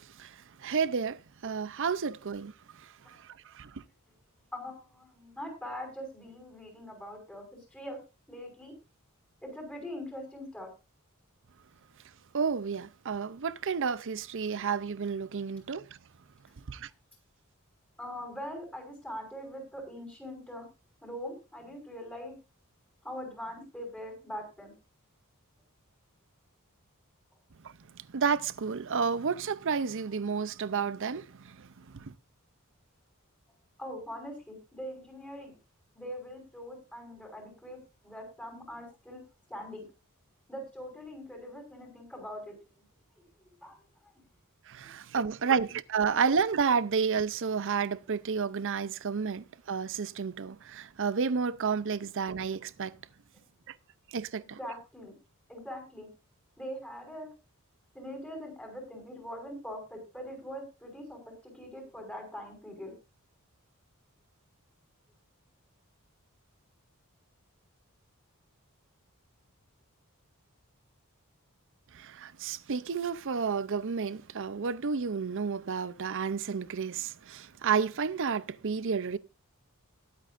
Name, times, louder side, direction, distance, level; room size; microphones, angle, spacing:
voice 1, 0.6-2.5 3.1-3.7 12.3-15.9 16.7-16.9 28.1-32.1 44.7-52.9 54.1-54.6 71.9-79.2, right 6 dB, 60° right, 0.6 m, -31 dB
voice 2, 4.5-8.0 8.3-8.7 9.4-10.7 18.0-20.7 21.0-22.3 23.0-24.7 33.8-35.6 35.9-37.8 38.0-39.2 39.5-39.9 40.5-42.5 43.6-43.7 44.0-44.2 44.8-44.9 45.1-45.2 52.0-52.1 54.4-55.1 55.5-56.1 56.6-57.3 57.9-62.9, equal, 5° left, 5.6 m, -42 dB
20.5 x 8.6 x 2.5 m
head